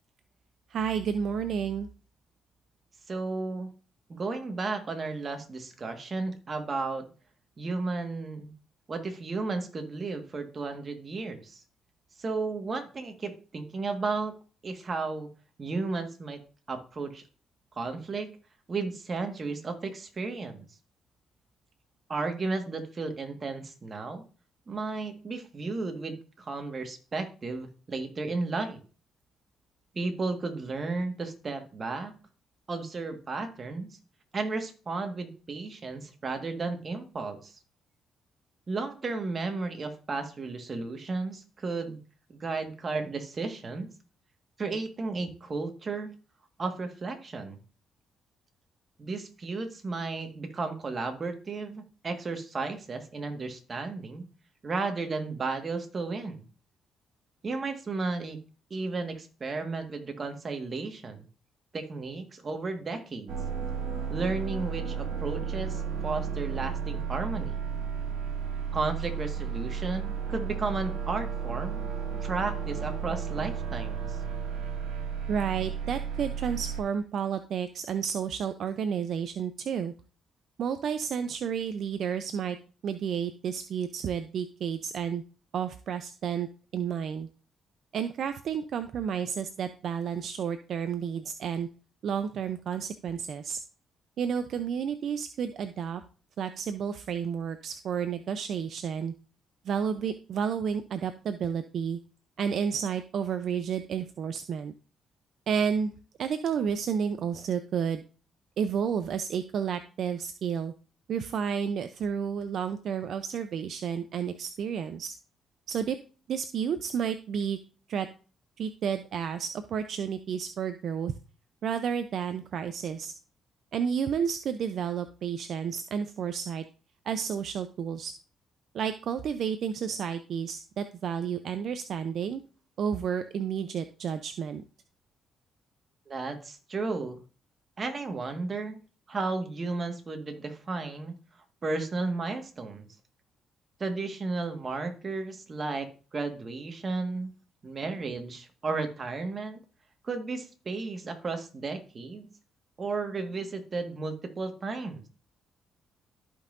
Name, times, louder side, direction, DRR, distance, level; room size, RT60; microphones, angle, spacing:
voice 1, 0.7-1.9 75.3-79.9 80.6-82.6 82.8-85.2 85.5-87.3 87.9-91.7 92.0-93.6 94.2-96.0 96.4-99.1 99.6-102.0 102.4-104.7 105.5-105.9 106.2-108.0 108.6-110.7 111.1-115.1 115.7-116.0 116.3-117.6 117.9-118.1 118.6-121.1 121.6-123.1 123.7-126.6 127.1-128.1 128.7-132.4 132.8-134.6, right 7 dB, 65° right, 10 dB, 0.5 m, -31 dB
voice 2, 3.1-3.7 4.1-7.0 7.6-8.5 8.9-11.6 12.2-14.4 14.6-15.3 15.6-16.4 16.7-17.2 17.7-18.3 18.7-20.6 22.1-24.2 24.7-28.8 29.9-32.1 32.7-34.0 34.3-37.6 38.7-42.0 42.3-43.9 44.6-46.1 46.6-47.6 49.0-54.2 54.6-56.5 57.4-58.4 58.7-61.3 61.7-63.3 64.1-67.6 68.7-71.8 72.2-74.2 136.1-137.2 137.8-138.8 139.1-141.1 141.6-142.9 143.8-147.3 147.6-149.6 150.0-152.3 152.8-155.0, right 3 dB, 40° right, 5 dB, 1.6 m, -33 dB
sound 1, 63.3-76.8, right 7 dB, 85° right, 1.8 m, -33 dB
14.0 x 5.4 x 2.6 m, 0.36 s
cardioid pair, 90°, 0 cm